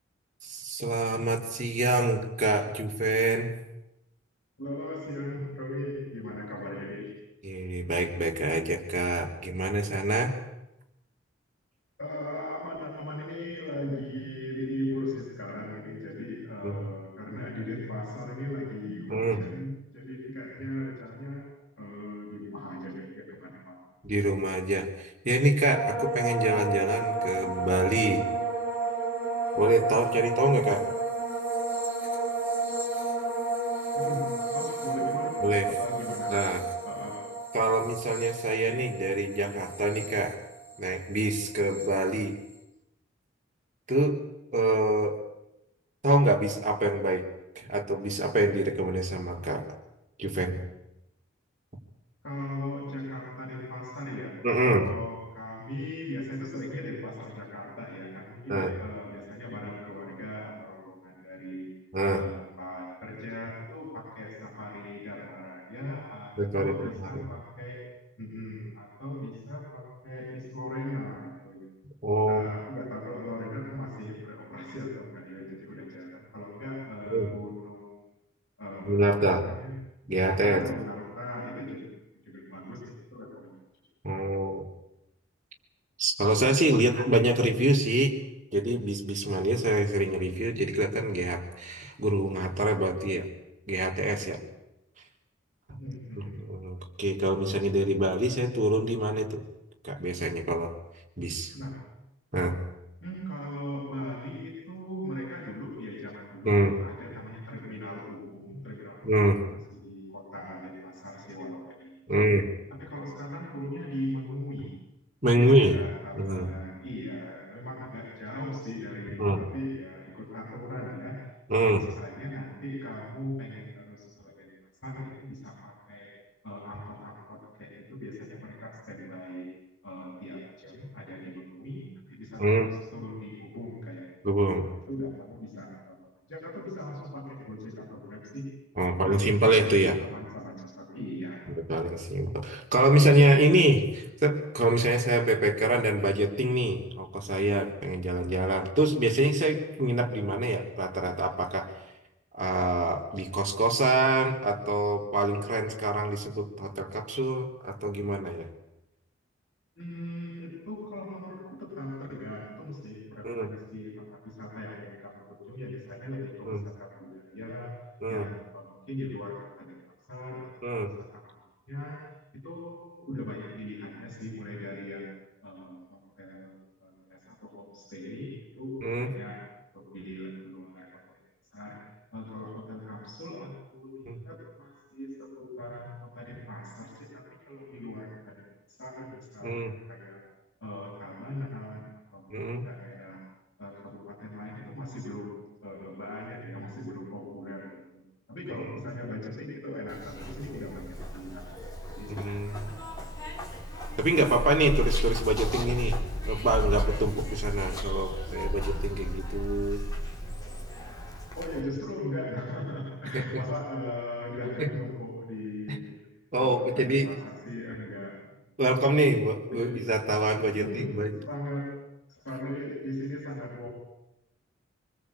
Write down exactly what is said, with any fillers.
Selamat siang, Kak Juven. Halo, siang Robi. Gimana kabarnya nih? Ini baik-baik aja, Kak. Gimana sana? Eh, aman-aman ini lagi libur sih sekarang ini. Jadi eh, karena di Denpasar ini lagi hujan, Hmm, jadi kayaknya rencananya eh, di rumah aja deh ke depan. di rumah aja. Ya nih, Kak, aku pengen jalan-jalan ke Bali. Boleh tahu, cari tahu nggak, Kak? Mm-mm. Oh, boleh boleh. Boleh. Eh, gimana tuh? Nah, Eh, kalau misalnya saya nih dari Jakarta nih, Kak, naik bis ke Bali, tuh eh, tahu nggak bis apa yang baik? Atau bis apa yang direkomendasi sama Kak Juven? Kalau Jakarta Denpasar ya, Mm-mm. kalau kami biasanya itu seringnya Denpasar Jakarta ya, karena ini Nah, eh, biasanya bareng keluarga atau rombongan dari eh, nah, tempat kerja itu pakai Safari Dharma ya, atau Restoran bisa Bahari. pakai mm, atau bisa pakai bis Lorena gitu. Oh, Eh, aku nggak tahu kalau Lorena tuh masih beroperasi atau enggak ya, jadi udah jarang. Kalau enggak eh, hmm, gunung eh, apa Jakarta. namanya? G H T Ya, S. Gunung Arota itu juga juga bagus sih, itu rekomendasi. Oh, kalau saya sih lihat banyak review sih. Jadi bis-bis Malia saya sering review. Jadi kelihatan G H Gunung Hatar berarti ya. G H T S ya. Hmm, Oke, kalau misalnya dari Bali saya turun di mana itu? Kak biasanya kalau bis. Nah, Nah, hmm, kalau Bali itu mereka dulu ya zaman dulu itu hmm, ada namanya terminal umum. Terminal umum itu hmm, masih di kota Denpasar sih walaupun di pusat. hmm. Tapi kalau sekarang turunnya di Menui. Jadi Mengwi. agak Hmm, agak iya, memang agak jauh sih dari itu, tapi hmm, ya ikut aturan ya. hmm. Biasanya nanti kamu pengen eh, sesuai Denpasar itu bisa pakai eh, angkot-angkot kayak gitu. Biasanya mereka standby eh, tiap jam ada di Menui. Nanti bisa terus Hmm, turun di Gubung kayak gitu. Nah Gubung. itu udah kamu bisa eh, ngajak atau bisa langsung pakai Gojek atau Grab sih. Oh, paling Eh, simpel itu ya. aman sama cepat. Iya. Udah paling simpel. Kalau misalnya ini, set- kalau misalnya saya backpackeran dan budgeting nih, ongkos saya pengen jalan-jalan. Terus biasanya saya nginap di mana ya? Rata-rata apakah uh, di kos-kosan atau paling keren sekarang disebut hotel kapsul atau gimana ya? Hmm, itu kalau menurutku tetap tergantung sih Hmm, preferensi tempat wisata yang ingin kamu kunjungi. Ya biasanya lebih ke wisata hmm, budaya yang hmm, eh, mungkin di luar kota Denpasar atau wisata hmm, alamnya itu udah banyak pilihannya sih, mulai dari yang eh, hotel eh, biasa atau homestay itu harganya hmm, lebih lumayan kota Denpasar. Eh, kalau hotel kapsul aku lihat masih seputaran kota Denpasar sih, tapi kalau di luar kota Denpasar misalnya hmm, kayak eh, Tabanan atau mungkin hmm. daerah eh, kabupaten lain itu masih belum eh, banyak ya, masih belum populer gitu. Tapi kalau misalnya budgeting itu enakan lagi sih, udah banyak pilihan di sana. Hmm. Tapi nggak apa-apa nih turis-turis budgeting ini. Apa nggak bertumpuk di sana kalau saya budgeting kayak gitu. Oh ya justru enggak ya. Masa eh, nggak numpuk di eh, Oh, kota jadi Denpasar sih enggak. welcome nih buat buat Jadi wisatawan budgeting. mm-mm, Baik. sangat sangat di sini sangat wow.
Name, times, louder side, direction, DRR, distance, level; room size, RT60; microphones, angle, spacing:
voice 1, 0.4-3.5 7.4-10.3 16.6-16.9 19.1-19.4 24.0-28.2 29.6-30.9 35.4-35.7 36.3-36.6 37.5-40.4 40.8-42.4 43.9-44.2 44.5-45.2 46.0-47.2 47.6-49.7 50.2-50.6 54.4-54.9 58.5-58.7 61.9-62.2 66.4-67.2 72.0-72.5 77.1-77.3 78.9-79.5 80.1-80.6 84.0-84.7 86.0-88.1 88.5-93.3 93.7-94.4 95.7-95.8 96.2-99.4 99.8-100.7 101.2-101.5 102.3-102.6 106.4-106.8 109.0-109.4 112.1-112.5 115.2-115.8 116.1-116.5 119.2-119.5 121.5-121.9 132.4-132.7 134.2-134.7 138.8-140.0 141.7-151.7 152.3-158.5 163.2-163.5 166.5-166.6 168.0-168.3 170.6-170.9 178.8-179.1 184.1-184.2 189.4-189.7 192.3-192.7 198.6-198.8 202.1-202.7 204.0-206.0 206.3-209.8 213.1-213.4 214.6-214.7 216.3-217.1 218.6-221.2, right 1 dB, 40° right, 2 dB, 3.6 m, -26 dB
voice 2, 4.6-7.1 12.0-21.5 21.8-23.8 33.9-34.3 34.5-35.4 35.8-36.4 36.9-37.2 52.2-61.7 62.1-67.8 68.2-71.7 72.3-78.0 78.6-79.8 80.0-83.6 95.7-96.4 101.5-101.8 103.0-109.1 109.5-111.9 112.2-112.4 112.7-114.8 115.2-124.6 124.8-126.1 126.4-129.5 129.8-138.5 138.9-141.6 159.8-167.7 168.1-169.8 170.1-172.0 172.3-175.1 175.4-179.4 179.7-181.2 181.5-190.2 190.6-193.2 193.6-198.0 198.3-202.8 211.4-216.0 216.4-218.5 219.5-219.8 220.5-220.9 221.2-221.7 222.1-223.7, left 1 dB, 70° left, -3 dB, 7.1 m, -39 dB
sound 1, 25.7-40.9 41.2-41.9, right 3 dB, 10° right, 6.9 m, -31 dB
Zipper (clothing), 199.9-211.6, equal, 20° left, 3.6 m, -33 dB
26.5 x 20.5 x 8.6 m, 0.88 s
head